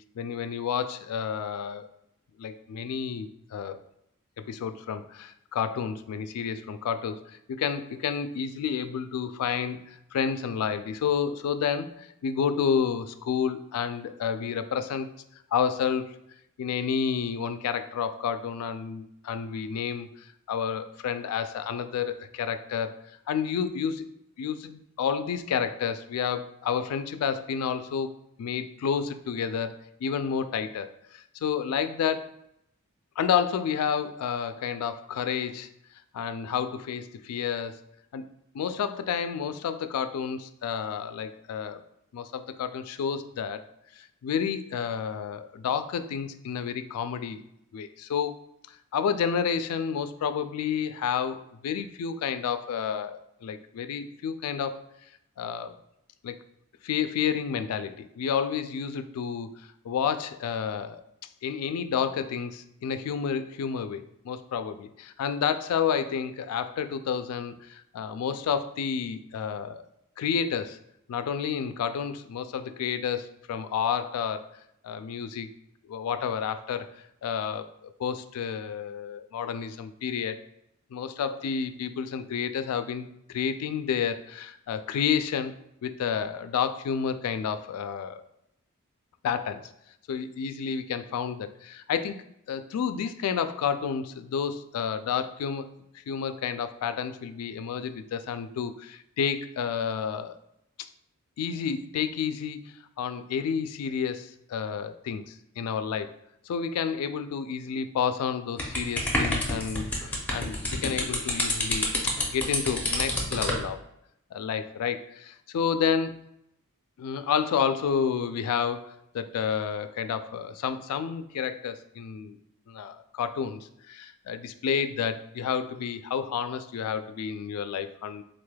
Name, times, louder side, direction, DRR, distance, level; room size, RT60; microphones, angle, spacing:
voice 1, 0.2-1.9 2.4-3.8 4.4-9.8 10.1-15.1 15.5-16.2 16.6-24.1 24.4-28.1 28.4-32.3 33.2-35.7 36.1-37.8 38.1-38.2 38.5-41.8 42.1-43.6 44.0-47.4 47.7-48.4 48.7-54.8 55.4-55.7 56.2-56.3 56.8-61.0 61.4-69.9 70.2-70.8 71.1-74.5 74.8-75.5 75.9-76.9 77.2-80.4 80.9-85.5 85.8-88.2 89.2-89.6 90.1-92.2 92.5-95.6 95.9-100.4 101.4-106.2 106.5-111.9 112.3-113.8 114.3-116.2 117.0-122.4 122.7-128.2, left 7 dB, 90° left, 11 dB, 0.3 m, -30 dB
sound 1, 108.6-113.6, left 1 dB, 10° left, 0.6 m, -28 dB
3.9 x 3.2 x 2.2 m, 0.79 s
head